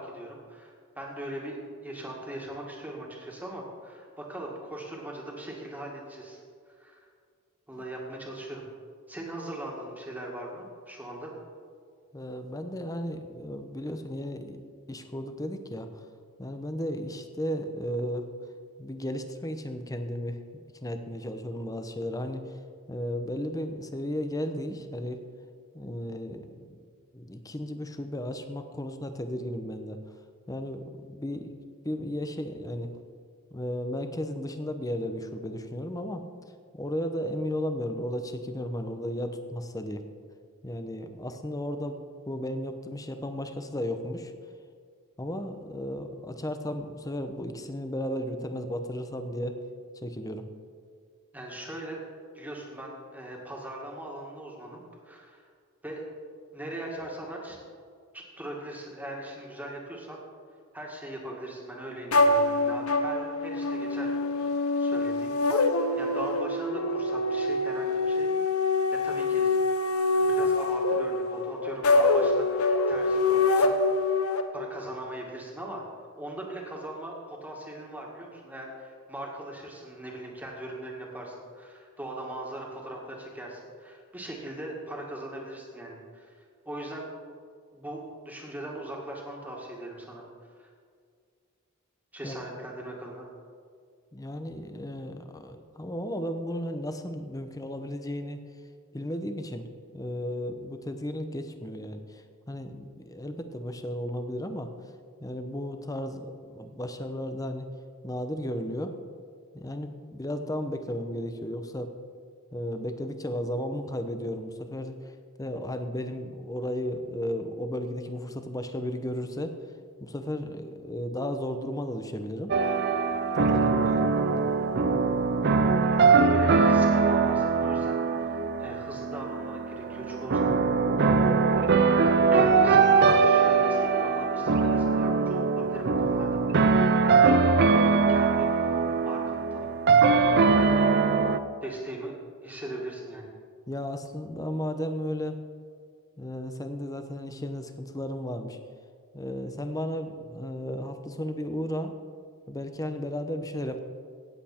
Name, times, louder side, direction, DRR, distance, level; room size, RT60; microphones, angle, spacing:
voice 1, 0.0-6.4 6.8-7.0 7.7-8.6 9.1-11.3 51.3-52.0 52.3-55.4 55.8-56.0 56.5-57.6 58.1-60.2 60.7-64.3 64.8-65.3 66.0-68.3 68.9-69.6 70.2-74.2 74.5-75.8 76.2-86.3 86.7-87.1 87.7-90.2 90.6-90.7 92.1-93.3 126.0-130.6 131.1-131.2 131.9-132.0 132.3-136.4 137.2-138.5 139.0-139.7 140.1-141.0 141.6-143.3, right 1 dB, 10° right, -2 dB, 2.1 m, -39 dB
voice 2, 12.1-14.6 14.9-16.0 16.4-18.3 18.8-22.6 22.9-25.2 25.7-26.8 27.1-30.1 30.5-31.5 31.8-32.9 33.5-36.2 36.7-40.0 40.6-42.0 42.3-44.3 45.2-49.6 50.0-50.5 92.2-92.4 94.1-98.4 98.9-99.7 99.9-104.7 105.2-107.7 108.0-109.0 109.5-111.9 112.5-119.6 120.0-122.6 123.3-124.5 143.7-145.4 146.2-148.6 149.1-151.9 152.5-153.8, equal, 15° left, 7 dB, 0.8 m, -34 dB
sound 1, 62.1-74.4, left 2 dB, 85° left, 0.9 m, -25 dB
sound 2, 122.5-141.4, right 4 dB, 50° right, 0.5 m, -22 dB
17.0 x 7.8 x 4.4 m, 2.1 s
head